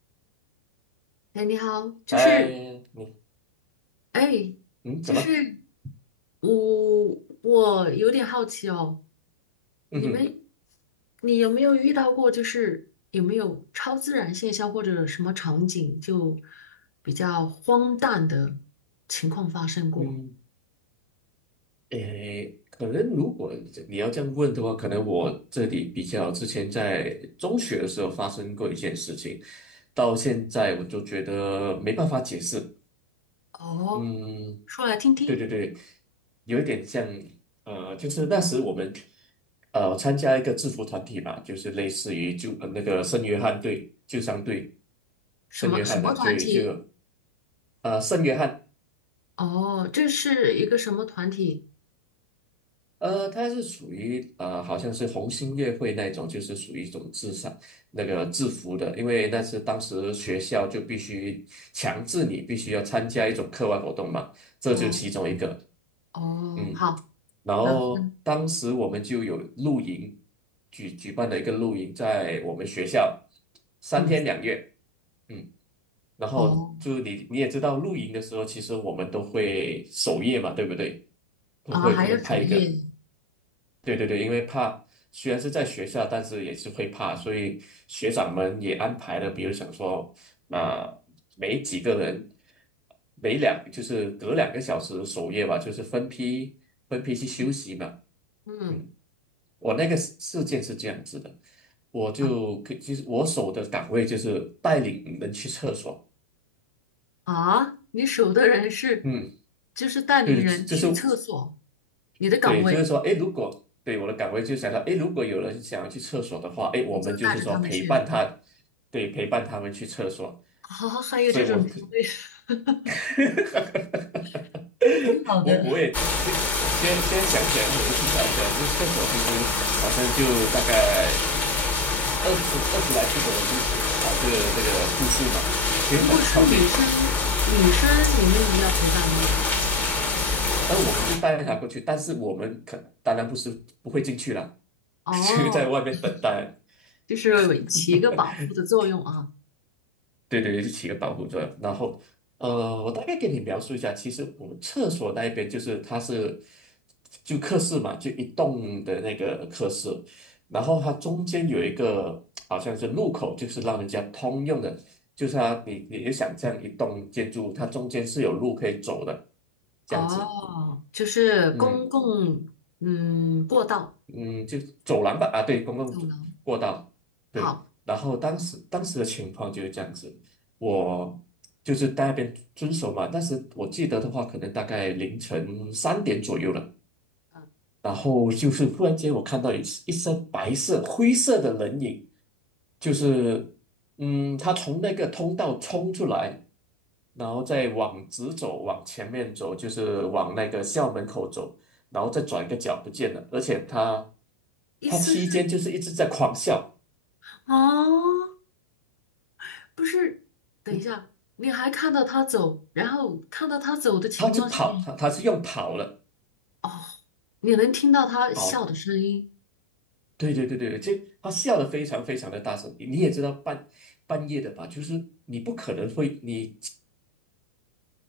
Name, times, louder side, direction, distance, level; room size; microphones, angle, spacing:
voice 1, 1.3-2.5 4.1-4.5 5.1-5.6 6.4-7.2 7.4-9.0 10.0-10.3 11.2-12.8 13.1-16.7 17.1-18.6 19.1-20.2 33.6-34.1 34.7-35.4 45.5-46.6 49.4-51.6 64.7-65.0 66.1-67.0 67.6-68.1 74.0-74.2 76.4-76.8 81.7-82.8 98.5-98.8 102.2-102.3 107.3-109.0 109.8-111.5 112.2-112.8 116.9-118.0 120.7-122.8 125.1-125.7 135.9-137.1 137.5-139.4 145.1-145.7 145.9-146.0 147.1-149.3 152.5-152.6 169.9-172.5 172.8-173.9 175.9-176.3 177.4-177.6 187.3-187.5 204.8-205.4 207.2-208.3 209.4-210.2 210.7-211.0 211.4-214.8 216.6-217.0 217.4-219.2, left 8 dB, 75° left, 0.5 m, -24 dB
voice 2, 2.1-3.1 4.8-5.2 9.9-10.2 20.0-20.3 21.9-22.5 22.8-32.7 33.9-34.6 35.3-35.9 36.5-37.3 37.7-39.0 39.7-44.7 45.6-46.8 47.8-48.5 53.0-65.6 66.6-66.8 67.5-68.0 68.3-70.1 70.7-73.2 73.8-74.6 75.3-75.5 76.2-76.5 76.8-80.9 81.7-82.6 83.8-84.8 85.1-90.1 90.5-91.0 91.4-92.2 93.2-96.5 96.9-97.9 98.7-98.9 99.6-101.3 101.9-106.0 109.0-109.3 110.3-111.0 112.5-113.5 113.9-118.3 118.9-120.3 121.3-121.6 122.9-125.9 126.2-126.4 126.8-131.2 132.2-135.5 135.8-136.6 140.7-142.8 143.0-143.6 143.8-144.5 145.1-146.5 147.4-147.5 147.7-148.0 148.3-148.5 150.3-151.9 152.4-156.4 157.3-162.2 162.5-164.8 165.2-169.2 169.9-170.3 171.5-171.8 174.1-176.0 176.5-176.8 177.3-177.5 177.9-180.1 180.6-181.2 181.7-186.7 187.8-192.0 192.8-193.5 194.0-196.4 197.2-201.5 201.9-204.0 204.9-206.7 210.7-210.8 214.2-215.9 218.4-218.5 220.2-226.7, equal, 5° right, 0.8 m, -27 dB
sound 1, 125.9-141.2, left 3 dB, 20° left, 1.0 m, -24 dB
6.3 x 3.7 x 2.3 m
hypercardioid pair, 100°, 9 cm